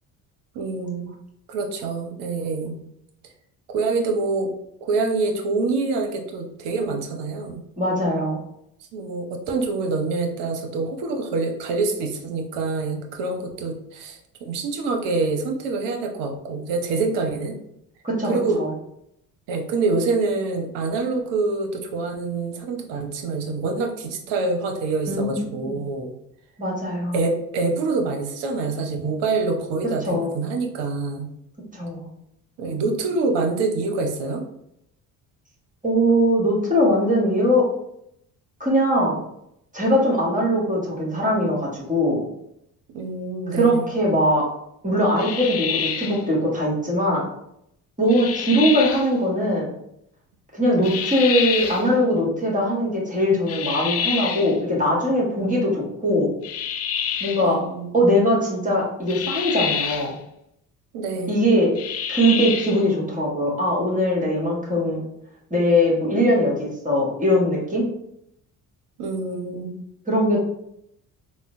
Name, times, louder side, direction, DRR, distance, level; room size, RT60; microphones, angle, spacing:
voice 1, 0.5-1.1 1.5-2.8 3.7-4.5 4.8-7.6 8.9-17.5 18.2-18.6 19.5-26.1 27.1-31.3 32.6-34.4 42.9-43.9 57.4-58.1 60.9-61.4 69.0-69.8, right 3 dB, 65° right, 4 dB, 0.7 m, -26 dB
voice 2, 7.8-8.4 18.0-18.7 25.1-25.7 26.6-27.2 30.1-30.3 31.7-32.1 35.8-37.6 38.6-39.2 39.7-42.3 43.5-44.4 44.8-47.2 48.0-49.7 50.5-56.3 57.2-57.6 57.9-60.2 61.3-61.7 62.1-65.0 65.5-67.8 70.1-70.4, equal, 15° right, -4 dB, 1.4 m, -21 dB
sound 1, 45.2-46.2 48.1-49.1 50.8-51.9 53.5-54.6 56.4-57.5 59.1-60.1 61.8-62.8, left 8 dB, 35° left, 0.4 m, -27 dB
3.6 x 2.1 x 2.6 m, 0.75 s
hypercardioid pair, 50°, 45 cm